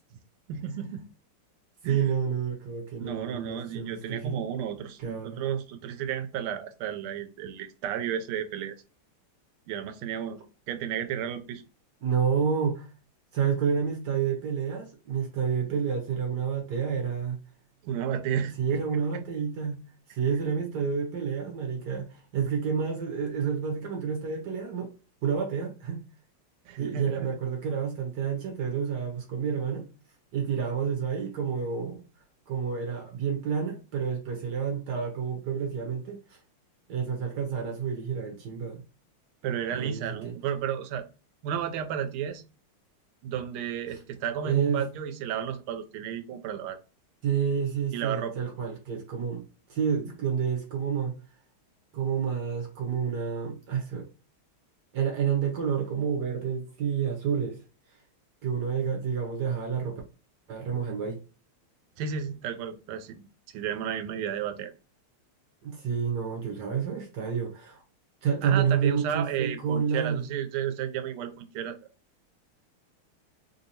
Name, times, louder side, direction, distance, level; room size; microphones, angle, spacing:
voice 1, 0.5-1.0 1.8-2.1 3.0-8.7 9.7-10.4 10.7-11.6 17.8-18.8 19.1-19.2 26.7-27.3 39.4-41.1 41.4-42.4 43.2-46.8 47.9-48.4 62.0-63.3 63.5-64.7 68.4-71.8, right 9 dB, 80° right, 1.4 m, -32 dB
voice 2, 1.8-4.3 5.0-5.4 12.0-12.9 13.3-17.4 18.6-19.8 20.1-24.9 25.2-26.0 26.8-29.9 30.3-32.0 32.5-36.4 36.9-38.8 39.7-40.3 44.4-44.9 47.2-49.4 49.7-51.1 51.9-54.1 54.9-57.6 58.4-60.0 60.5-61.2 65.6-67.8 68.2-70.2, right 7 dB, 65° right, 1.2 m, -29 dB
3.3 x 2.7 x 2.8 m
omnidirectional pair, 2.4 m